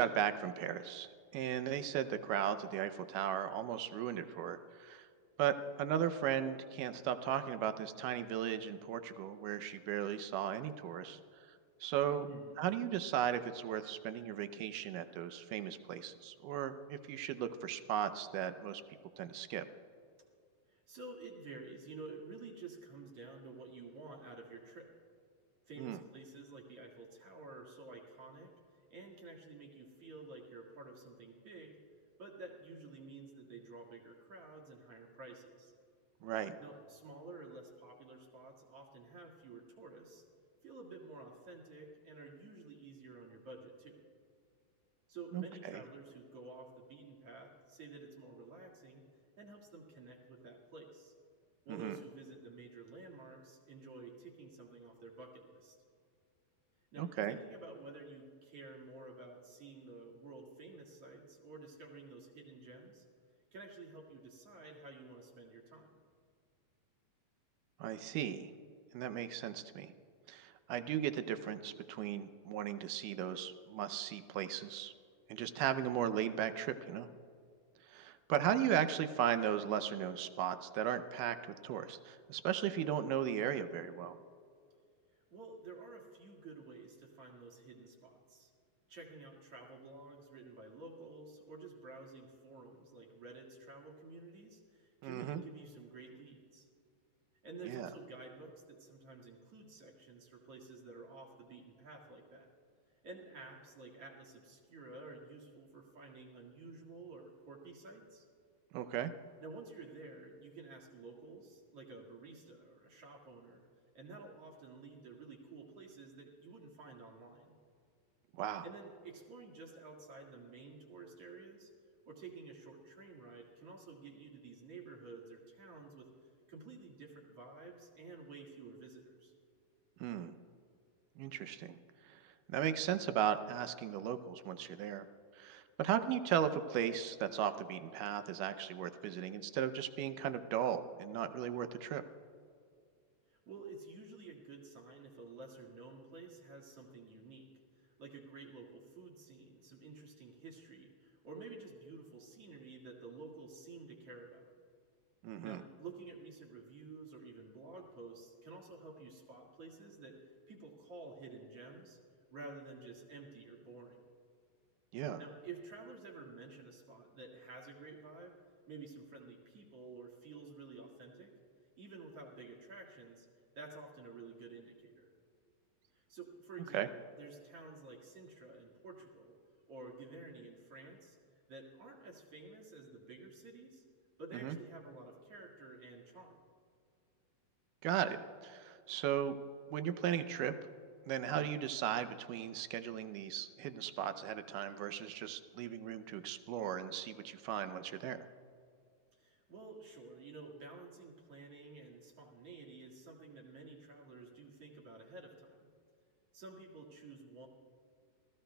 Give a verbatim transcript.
got back from Paris, and they said the crowds at the Eiffel Tower almost ruined it for her. But another friend can't stop talking about this tiny village in Portugal where she barely saw any tourists. So, how do you decide if it's worth spending your vacation at those famous places, or if you should look for spots that most people tend to skip? So it varies. You know, it really just comes down to what you want out of your trip. Famous Hmm. places like the Eiffel Tower are so iconic and can actually make you feel like you're a part of something big, but that usually means that they draw bigger crowds and higher prices. Right. Now, smaller or less popular spots often have fewer tourists, feel a bit more authentic, and are usually easier on your budget too. So many Okay. travelers who go off the beaten path say that it's more relaxing and helps them connect with that place, while those who hmm visit the major landmarks enjoy ticking something off their bucket list. Now, Okay. thinking about whether you care more about seeing the world famous sites or discovering those hidden gems can actually help you decide how you want to spend your time. I see. And that makes sense to me. I do get the difference between wanting to see those must see places and just having a more laid back trip, you know? But how do you actually find those lesser known spots that aren't packed with tourists, especially if you don't know the area very well? Well, there are a few good ways to find those hidden spots. Checking out travel blogs written by locals or just browsing forums like Reddit's travel communities can really give Hmm. you some great leads. And there's Yeah. also guidebooks that sometimes include sections for places that are off the beaten path like that. And apps like Atlas Obscura are useful for finding unusual or quirky sites. Okay. Now, once you're there, you can ask locals, like a barista or a shop owner, and that'll often lead to really cool places that you wouldn't find online. And Wow. then exploring just outside the main tourist areas or taking a short train ride can also get you to these neighborhoods or towns with completely different vibes and way fewer visitors. Hmm. Interesting. That makes sense about asking the locals once you're there. But how can you tell if a place that's off the beaten path is actually worth visiting instead of just being kind of dull and not really worth the trip? Well, it's usually a good sign if a lesser known place has something unique, like a great local food scene, some interesting history, or maybe just beautiful scenery that the locals seem to care about. Now, Hmm. looking at recent reviews or even blog posts can also help you spot places that people call hidden gems rather than just empty or boring. Yeah. Now, if travelers ever mention a spot that has a great vibe, maybe some friendly people, or feels really authentic, even without big attractions, that's often a really good indicator. So, for example, Okay. there's towns like Sintra in Portugal or Giverny in France that aren't as famous as the bigger cities, but they actually Hmm. have a lot of character and charm. Got it. So, when you're planning a trip, then how do you decide between scheduling these hidden spots ahead of time versus just leaving room to explore and see what you find once you're there? Well, sure, you know, balancing planning and spontaneity is something that many travelers do think about ahead of time. Some people choose one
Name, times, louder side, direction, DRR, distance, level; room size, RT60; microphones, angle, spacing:
voice 1, 0.0-5.1 5.4-11.2 11.8-12.3 12.6-18.8 19.2-19.7 25.8-26.0 36.2-36.5 45.3-45.8 51.7-52.0 57.0-57.4 67.8-68.5 68.9-69.9 70.3-74.9 75.3-77.1 77.9-84.2 95.0-95.4 97.6-97.9 108.7-109.1 118.4-118.7 130.0-130.4 131.2-131.8 132.0-135.1 135.3-142.0 155.2-155.6 164.9-165.2 176.7-176.9 184.4-184.6 187.8-189.4 189.7-190.5 191.1-198.3, right 10 dB, 80° right, 10 dB, 2.0 m, -36 dB
voice 2, 12.1-12.5 20.7-24.9 25.7-31.8 32.2-35.7 36.6-40.2 40.6-44.0 45.1-49.1 49.4-51.1 51.6-55.8 56.9-63.0 63.5-65.9 85.1-88.5 88.9-96.7 97.4-102.5 103.0-108.3 109.4-113.6 113.9-117.5 118.6-121.7 122.0-126.1 126.5-129.3 143.3-147.5 147.8-154.5 155.4-162.0 162.3-164.0 165.2-168.3 168.7-171.3 171.8-173.3 173.5-175.1 175.9-179.4 179.7-181.2 181.5-183.8 184.2-186.4 199.1-205.6 206.3-207.5, right 3 dB, 45° right, -1 dB, 2.6 m, -52 dB
27.0 x 18.5 x 2.3 m, 2.3 s
omnidirectional pair, 4.3 m